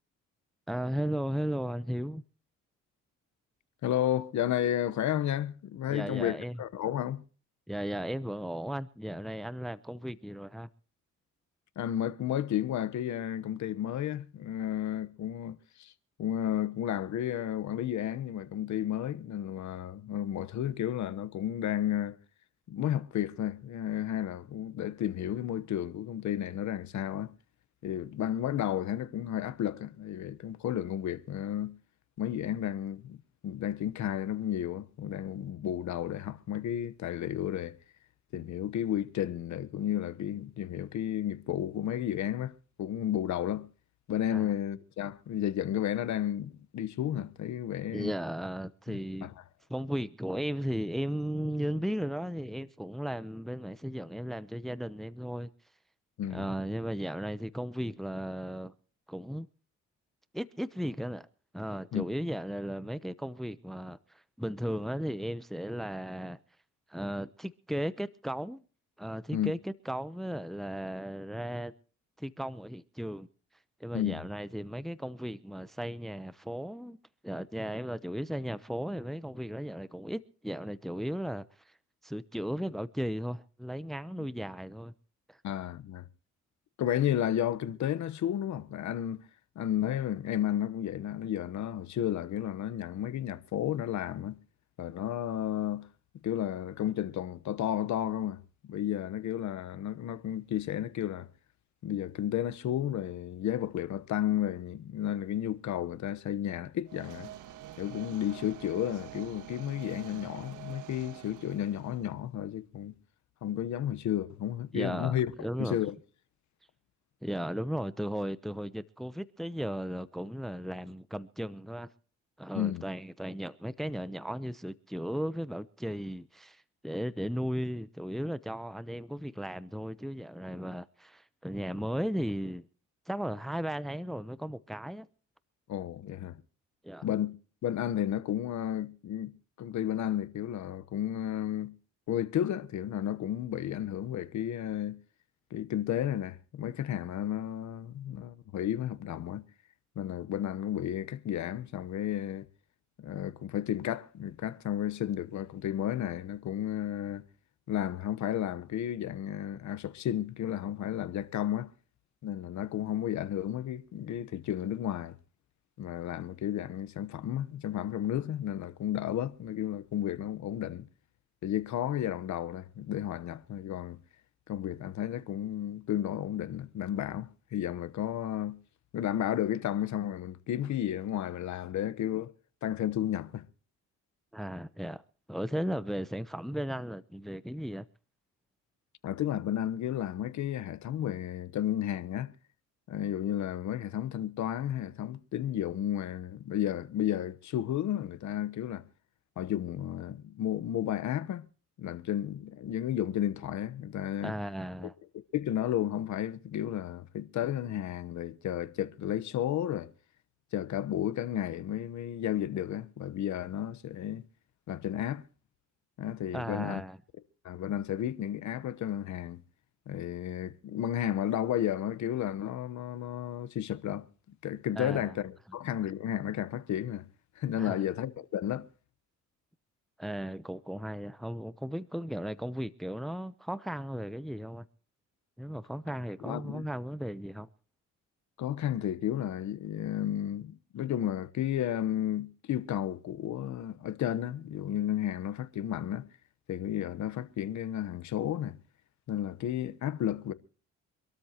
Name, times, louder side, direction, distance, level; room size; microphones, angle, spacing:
voice 1, 0.7-2.2 5.9-6.6 7.7-10.7 44.3-44.5 47.9-49.3 49.7-55.5 56.3-58.7 59.1-59.5 60.3-61.3 61.5-66.4 66.9-68.6 69.0-71.7 72.2-73.3 73.8-77.0 77.2-81.7 82.0-84.9 85.3-85.4 114.7-115.8 117.2-121.9 122.4-132.7 133.1-135.1 136.8-137.0 184.3-185.0 185.3-187.8 204.2-204.9 216.3-217.0 224.8-225.1 227.6-227.8 230.0-234.7 235.4-237.5, equal, ahead, 0.7 m, -36 dB
voice 2, 3.8-7.2 11.8-15.9 16.2-22.2 22.7-27.3 27.8-31.8 32.2-37.8 38.3-43.7 44.1-48.1 48.9-49.3 56.2-56.5 61.9-62.1 69.3-69.5 73.9-74.2 85.4-86.0 86.8-89.2 89.6-94.4 94.8-95.9 96.2-101.3 101.8-107.3 107.8-112.9 113.4-115.9 122.5-122.9 135.7-136.4 137.0-137.4 137.6-139.3 139.6-141.7 142.1-145.0 145.5-149.4 150.0-152.5 153.0-157.2 157.7-161.7 162.2-165.2 165.8-170.9 171.4-174.0 174.5-178.6 178.9-182.3 182.6-183.5 189.0-192.3 192.9-198.8 199.4-201.5 201.8-204.3 205.3-209.9 210.5-214.2 214.7-215.2 216.0-216.8 217.4-219.4 219.9-224.1 224.4-227.1 227.4-228.7 236.2-236.6 238.4-246.1 246.5-248.6 249.1-250.3, left 11 dB, 70° left, 1.1 m, -32 dB
sound 1, 106.9-112.1, right 12 dB, 85° right, 1.5 m, -46 dB
26.0 x 13.0 x 2.9 m
cardioid pair, 90°, 30 cm